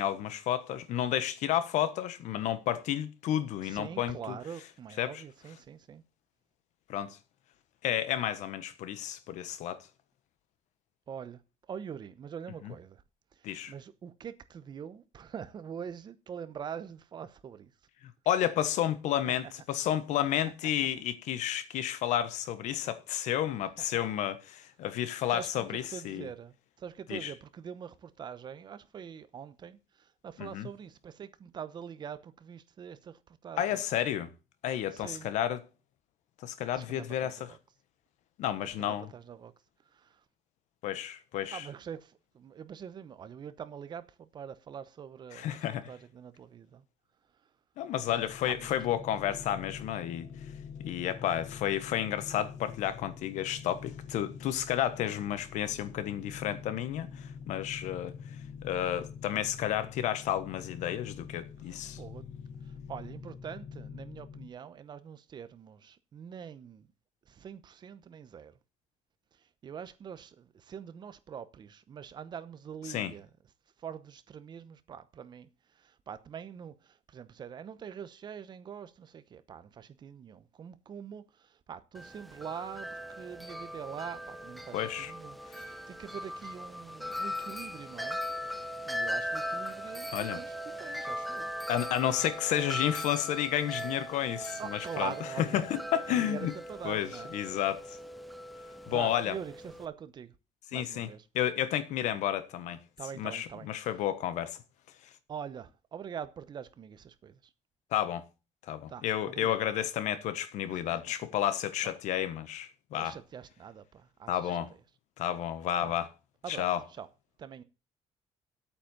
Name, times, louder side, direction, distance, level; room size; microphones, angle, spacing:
voice 1, 0.0-4.4 5.0-5.2 6.9-7.2 7.8-9.8 12.6-12.7 13.4-13.7 18.2-26.3 27.1-27.3 30.4-30.7 33.6-34.3 34.6-35.6 36.4-37.6 38.4-39.1 40.8-41.7 45.3-45.9 47.8-50.3 50.8-58.1 58.6-62.0 72.8-73.1 84.7-85.1 90.1-90.4 91.7-96.5 96.8-98.0 98.9-99.4 100.7-102.8 103.1-104.6 107.9-108.2 108.7-113.2 114.3-114.7 115.2-116.1 116.5-116.8, left 11 dB, 85° left, 1.3 m, -31 dB
voice 2, 3.6-6.0 11.1-11.4 11.7-13.0 13.7-17.7 25.3-25.5 25.9-26.5 26.8-29.8 30.2-33.1 33.4-33.8 34.9-35.3 36.7-37.3 38.8-39.5 41.5-42.0 42.3-46.8 48.5-48.7 62.0-62.3 62.9-66.9 67.4-68.5 69.6-73.3 73.8-75.5 76.1-76.7 77.1-81.2 81.7-82.9 83.2-85.4 85.9-88.2 88.8-90.5 90.8-91.5 94.6-95.6 96.1-97.3 98.9-99.5 99.8-100.3 100.7-101.2 103.0-103.7 105.3-107.3 108.9-109.6 110.7-111.0 112.9-114.3 115.8-115.9 116.4-116.7 117.0-117.1 117.4-117.6, right 8 dB, 35° right, 1.0 m, -43 dB
sound 1, 48.0-64.5, left 6 dB, 50° left, 1.4 m, -45 dB
Wind chime, 82.0-99.9, equal, ahead, 0.6 m, -39 dB
8.6 x 7.8 x 7.2 m
cardioid pair, 160°, 12 cm